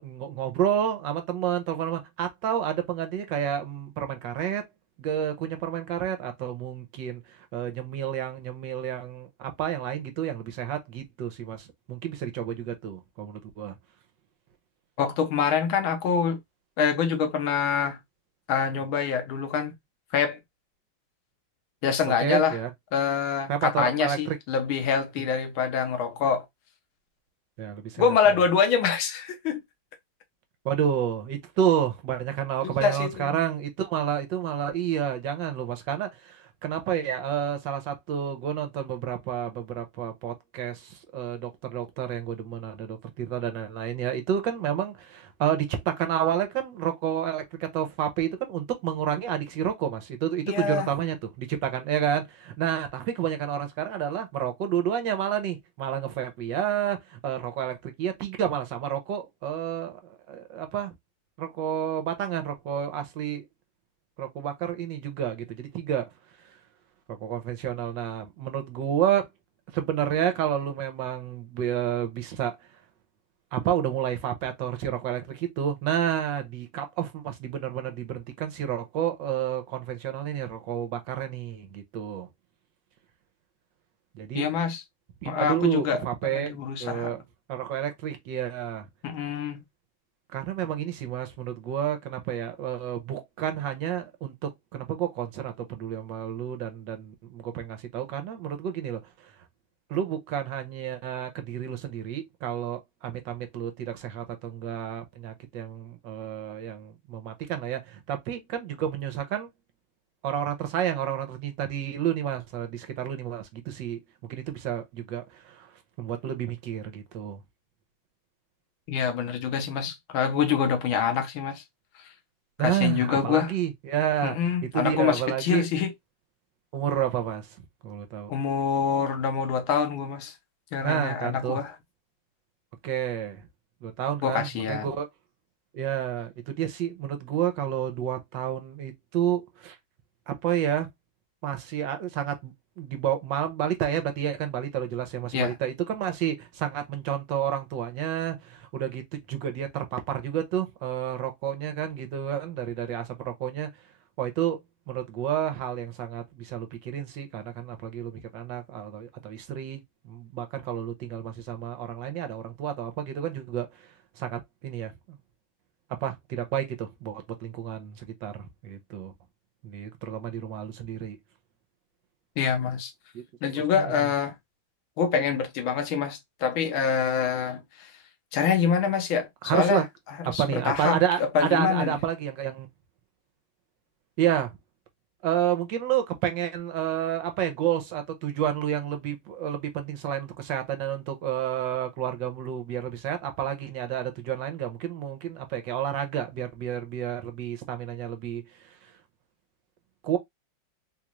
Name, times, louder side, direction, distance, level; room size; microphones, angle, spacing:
voice 1, 0.0-4.6 5.0-13.7 22.2-22.7 23.5-24.4 25.2-25.3 27.6-28.2 30.6-60.9 61.4-63.4 64.2-66.1 67.1-69.3 69.7-72.6 73.5-82.3 84.1-84.4 85.2-87.2 87.5-88.9 90.3-99.0 99.9-109.5 110.2-115.7 116.0-117.4 122.6-125.6 126.7-127.5 127.8-128.3 130.8-131.6 132.8-133.5 133.8-135.1 135.7-139.8 140.3-140.9 141.4-153.7 154.2-154.6 154.9-159.8 160.1-163.7 164.2-165.2 166.0-169.1 169.6-171.2 173.1-173.2 173.5-174.1 179.4-179.8 180.2-182.7 184.2-184.6 185.2-198.4 200.0-200.2, right 10 dB, 75° right, 1.4 m, -30 dB
voice 2, 15.0-16.4 16.8-18.0 18.5-19.8 20.1-20.4 21.8-22.6 22.9-26.5 28.0-29.6 32.6-33.4 50.5-50.9 84.3-84.8 85.3-87.1 89.0-89.6 118.9-121.6 122.6-123.5 124.2-125.9 128.3-130.3 130.7-131.7 134.2-134.9 145.3-145.5 172.4-172.9 173.4-174.3 175.0-177.6 178.3-179.8 180.3-181.9, left 6 dB, 90° left, 1.7 m, -25 dB
4.0 x 2.4 x 3.0 m
omnidirectional pair, 2.1 m